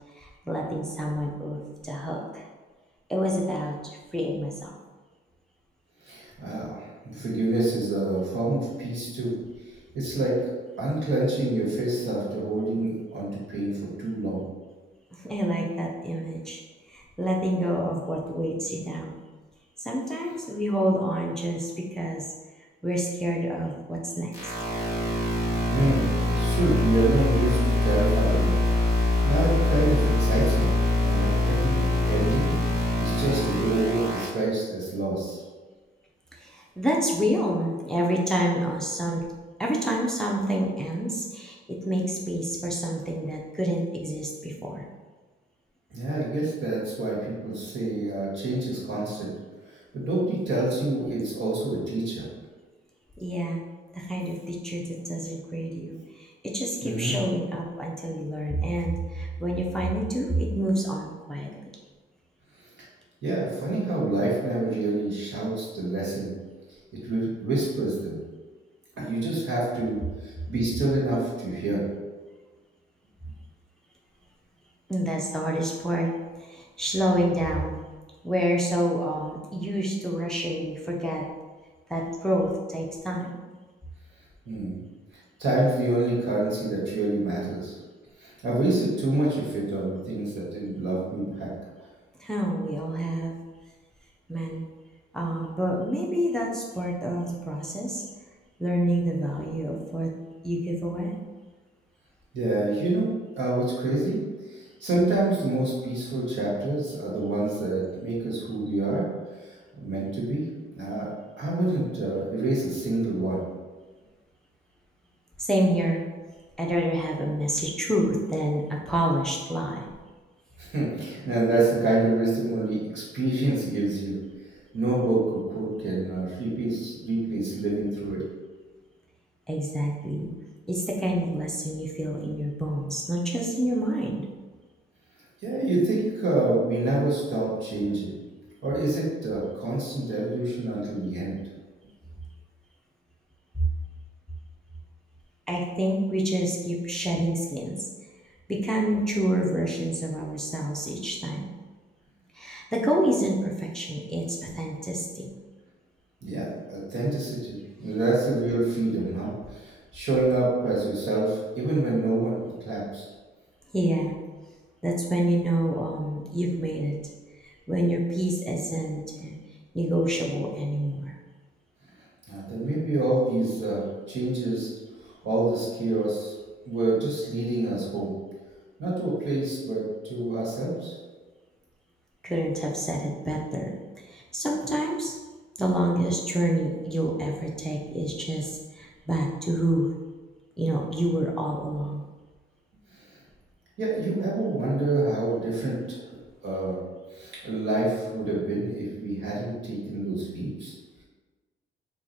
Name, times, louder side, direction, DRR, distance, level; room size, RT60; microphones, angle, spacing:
voice 1, 0.2-2.4 3.1-3.8 4.1-4.7 15.1-16.6 16.9-19.2 19.8-22.2 22.8-24.3 36.4-39.2 39.6-44.9 53.2-53.6 53.9-61.5 74.9-76.1 76.4-77.8 78.2-81.3 81.9-83.3 92.2-93.4 94.3-94.7 95.1-98.0 98.6-100.1 100.4-101.1 115.4-116.1 116.6-119.9 129.5-130.3 130.7-134.2 145.5-147.8 148.5-151.4 152.3-155.3 163.7-164.2 164.8-167.0 167.4-169.4 169.7-171.2 182.2-183.7 184.0-185.1 185.6-189.9 190.6-192.0, right 1 dB, 5° left, -2 dB, 0.5 m, -28 dB
voice 2, 6.0-9.3 9.6-10.5 10.8-14.4 25.7-28.5 28.8-30.7 31.0-35.4 45.9-49.3 49.7-52.2 56.8-57.2 62.8-62.9 63.2-66.3 67.0-68.2 69.0-71.8 84.4-84.8 85.4-87.8 88.2-91.5 102.3-104.2 104.5-109.1 109.4-110.4 110.7-111.1 111.4-113.4 120.6-124.1 124.7-128.2 135.4-138.1 138.6-141.4 156.2-163.1 172.3-174.7 175.0-176.3 176.6-178.1 178.8-180.9 192.9-193.0 193.8-196.0 196.4-196.8 197.1-200.7, right 2 dB, 70° right, -5 dB, 1.4 m, -27 dB
sound 1, 24.3-34.3, left 2 dB, 15° right, 1.1 m, -24 dB
3.1 x 2.4 x 3.9 m, 1.3 s
cardioid pair, 90°, 20 cm